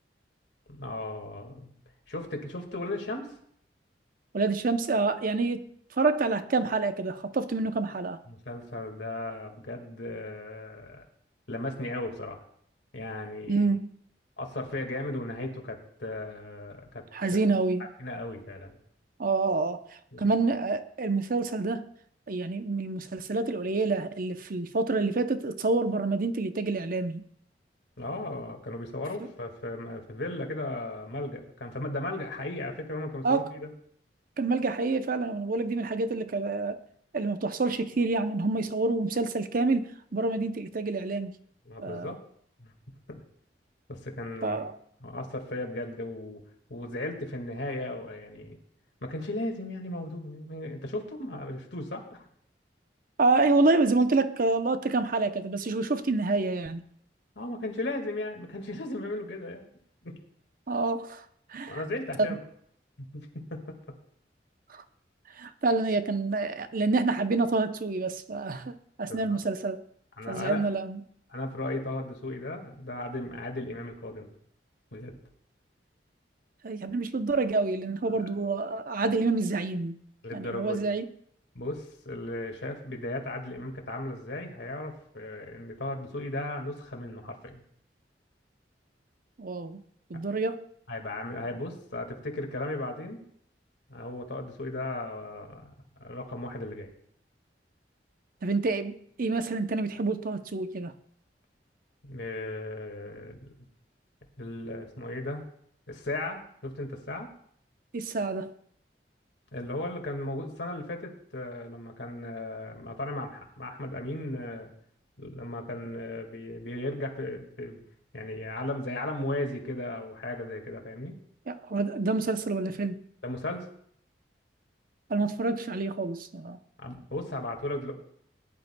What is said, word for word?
اه، شفت شفت ولاد الشمس. ولاد الشمس آه، يعني اتفرجت على كام حلقة كده، خطفت منه كام حلقة. المسلسل ده بجد آه، لمسني قوي بصراحة، يعني امم. أثر فيا جامد، ونهايته كانت آه، كانت حزينة أوي. حزينة قوي فعلا. اه اه آه. كمان آه، المسلسل ده يعني من المسلسلات القليلة اللي في الفترة اللي فاتت اتصور بره مدينة الإنتاج الإعلامي. اه، كانوا بيصوروا في في في فيلا كده، ملجأ، كان في ده ملجأ حقيقي على فكرة، هم كانوا بيصوروا فيه اه ده. كان ملجأ حقيقي فعلا. انا بقول لك دي من الحاجات اللي كان اللي ما بتحصلش كتير، يعني ان هم يصوروا مسلسل كامل بره مدينة الإنتاج الإعلامي. آه، ف... بالظبط. بس ف... كان أثر فيا بجد، و... وزعلت في النهاية، و- يعني ما كانش لازم يعني موضوع. انت شفته؟ ما شفتوش صح؟ آه اي والله زي ما قلت لك، آه، لقطت كام حلقة كده بس، شو شفت النهاية يعني. اه، ما كانش لازم يعني، ما كانش لازم يعملوا كده يعني. اه انا زعلت طب عشان. فعلا هي كان، لان احنا حبينا طه دسوقي بس ف... اثناء بالظبط. المسلسل انا فزعلنا انا لما. انا في رايي طه الدسوقي ده ده عادل عادل امام القادم، بجد. يعني مش للدرجة قوي، لان هو برضو هو عادل امام الزعيم. يعني هو للدرجه دي. الزعيم. بص، اللي شاف بدايات عادل امام كانت عامله ازاي هيعرف آه، ان طه الدسوقي ده نسخه منه حرفيا. واو، للدرجة. هيبقى عامل، هيبص هتفتكر كلامي بعدين. هو طه الدسوقي ده آه، رقم واحد اللي جاي. طب انت ايه إيه مثلا تاني بتحبه لطه دسوقي كده؟ آه، ال- اسمه ايه ده؟ الساعه، شفت انت الساعه؟ ايه الساعة ده؟ اللي هو اللي كان موجود السنة اللي فاتت، آه، لما كان آه، مع طالع مع مع أحمد أمين، آه، لما كان آه، بي- بيرجع في في- يعني عالم زي عالم موازي كده، أو حاجة زي كده، فاهمني؟ يعني هو ده, ده مسلسل ولا فيلم؟ ده مسلسل. انا ما اتفرجتش عليه خالص. بص هبعتهولك دلوقتي.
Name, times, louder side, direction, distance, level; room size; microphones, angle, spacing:
voice 1, 0.7-1.8 2.1-3.3 8.3-11.0 11.5-12.4 12.9-13.7 14.4-17.0 18.0-18.8 20.1-20.3 28.0-33.7 41.7-42.2 42.6-42.7 43.1-43.2 43.9-44.6 45.0-46.4 46.7-48.6 49.0-52.3 57.4-59.7 60.0-60.2 61.7-62.4 63.0-63.8 69.0-69.4 70.2-70.7 71.3-74.3 74.9-75.2 78.0-78.3 80.2-80.9 81.5-87.6 90.9-93.2 93.9-95.7 96.0-96.9 102.0-103.5 104.4-105.5 105.9-107.3 109.5-114.7 115.2-117.8 118.1-121.2 123.2-123.7 126.8-127.9, left 1 dB, 75° left, 1.9 m, -36 dB
voice 2, 4.3-5.7 6.0-8.2 13.5-13.9 17.1-17.9 19.2-19.8 20.2-21.9 22.3-27.2 33.2-33.5 34.4-36.8 37.1-41.3 41.8-42.2 44.4-44.8 53.2-56.8 60.7-61.2 61.5-61.8 62.3-62.4 64.7-64.8 65.4-69.8 70.3-71.0 76.6-80.0 80.3-81.1 89.4-89.8 90.1-90.7 98.4-100.9 107.9-108.5 121.5-123.0 125.1-126.6, right 3 dB, 55° right, 0.7 m, -27 dB
19.5 x 10.5 x 2.3 m
head